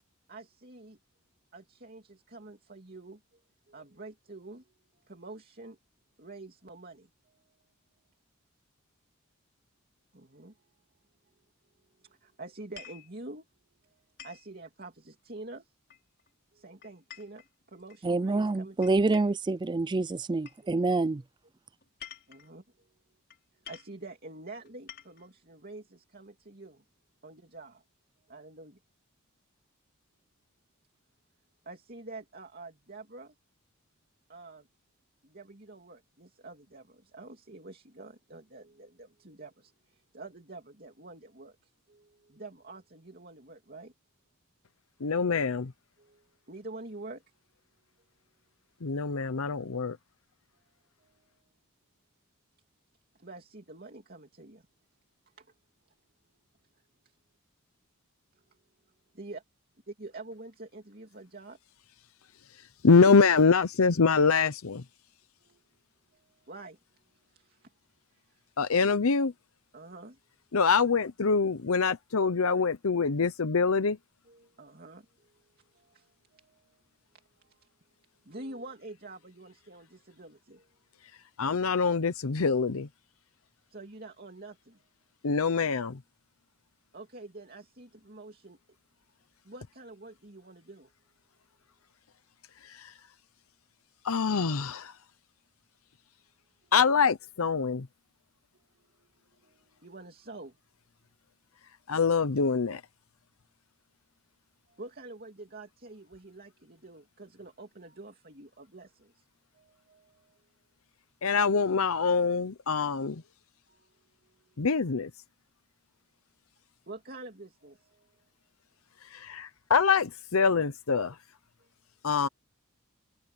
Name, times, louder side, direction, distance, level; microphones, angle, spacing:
voice 1, 0.3-1.0 1.5-3.2 3.7-4.7 5.1-5.8 6.2-7.4 10.1-10.7 12.0-13.5 13.8-14.0 14.2-15.7 16.5-19.1 20.6-20.9 22.3-22.6 23.7-26.8 27.2-27.8 28.3-28.8 31.6-33.3 34.3-34.7 35.2-43.9 46.0-47.2 48.9-49.1 51.0-51.2 53.2-54.7 55.4-55.5 59.1-59.4 59.9-61.6 65.4-65.6 66.1-66.8 67.3-67.7 68.2-68.5 69.7-70.2 72.2-72.4 74.2-75.4 75.7-76.8 77.4-77.7 78.2-80.7 83.7-84.8 86.9-88.6 89.4-90.9 96.6-96.7 98.7-100.6 104.7-109.3 109.5-110.4 113.7-114.8 116.9-118.1 121.6-121.7, right 2 dB, 45° right, 2.8 m, -47 dB
sound 1, 12.6-13.1 14.2-14.5 15.9-16.3 16.8-18.0 18.8-19.5 20.5-20.6 21.8-22.5 23.3-23.4 23.7-24.0 24.7-25.3, left 8 dB, 45° left, 5.3 m, -49 dB
voice 2, 18.0-21.2, right 3 dB, 20° right, 0.4 m, -27 dB
voice 3, 45.0-45.7 48.8-50.0 62.8-64.8 68.6-69.3 70.5-74.0 81.4-82.9 85.2-85.9 94.0-94.9 96.7-97.8 101.9-102.8 111.2-113.2 114.6-115.1 119.2-121.1 122.0-122.3, left 5 dB, 80° left, 0.8 m, -25 dB
head